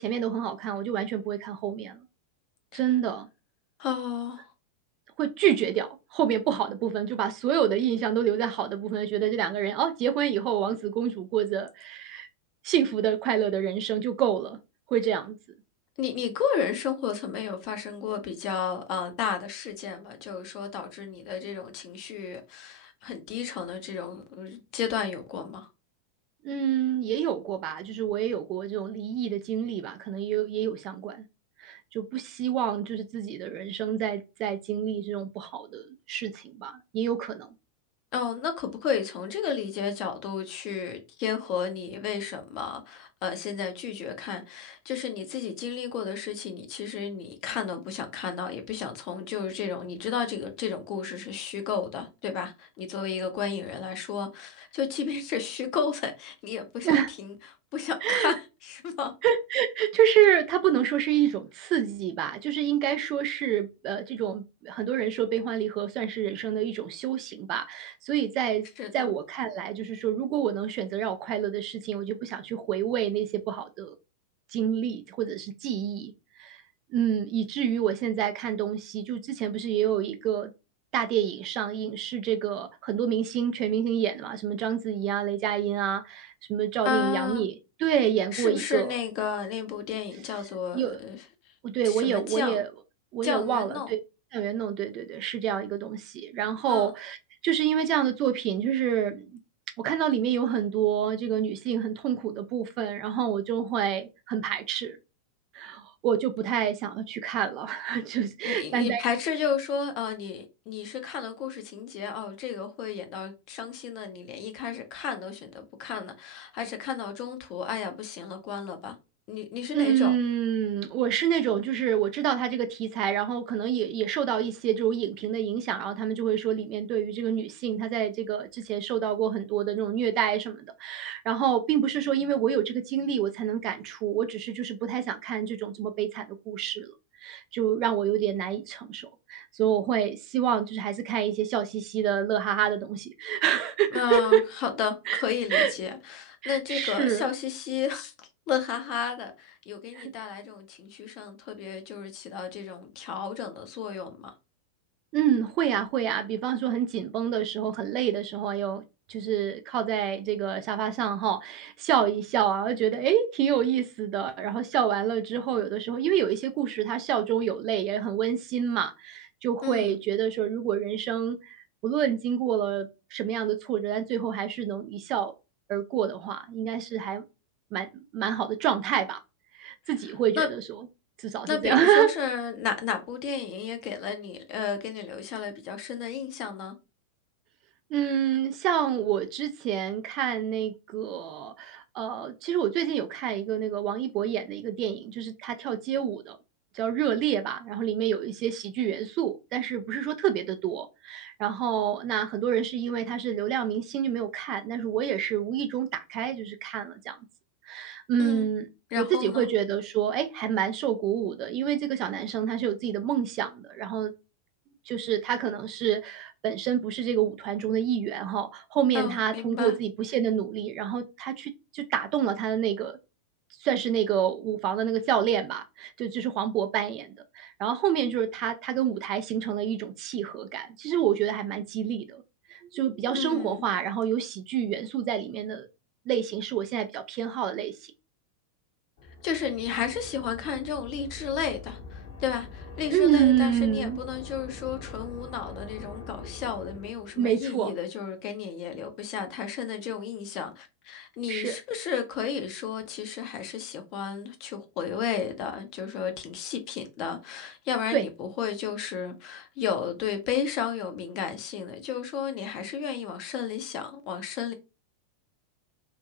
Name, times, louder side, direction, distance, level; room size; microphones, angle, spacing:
voice 1, 0.0-2.0 2.7-3.3 5.2-12.3 12.6-14.6 14.9-15.4 26.4-31.2 31.6-37.5 56.8-57.1 58.0-58.3 59.2-68.7 68.9-73.9 74.5-76.1 76.4-76.6 76.9-80.5 80.9-87.5 87.8-88.9 90.7-91.0 91.6-92.7 93.1-94.0 94.3-97.2 97.4-99.4 99.8-105.0 105.5-109.0 119.7-136.9 137.2-144.4 145.1-145.2 145.5-145.7 146.4-147.3 149.9-150.1 155.1-158.8 159.1-175.3 175.7-177.2 177.7-177.9 178.1-179.2 179.6-180.6 181.2-182.1 187.9-196.4 196.7-207.2 207.7-208.7 209.0-214.1 214.9-223.0 223.6-232.2 232.5-235.7 236.1-237.9 242.9-244.0 247.2-247.7 251.3-251.6 257.9-258.0, right 10 dB, 40° right, 0.4 m, -27 dB
voice 2, 3.8-4.5 16.0-25.7 38.1-57.3 57.7-58.3 58.6-59.1 68.8-69.1 86.8-87.4 88.3-91.2 91.8-92.6 93.2-93.9 96.7-96.9 108.4-119.0 119.3-120.1 143.9-154.2 169.6-170.0 180.4-180.5 181.5-186.8 208.2-208.4 208.9-209.5 218.9-219.7 233.1-233.7 239.2-264.5, left 7 dB, 40° left, 0.6 m, -32 dB
sound 1, 239.0-247.5, left 4 dB, 60° left, 0.9 m, -43 dB
3.0 x 2.6 x 2.3 m
figure-of-eight pair, 90°, 0 cm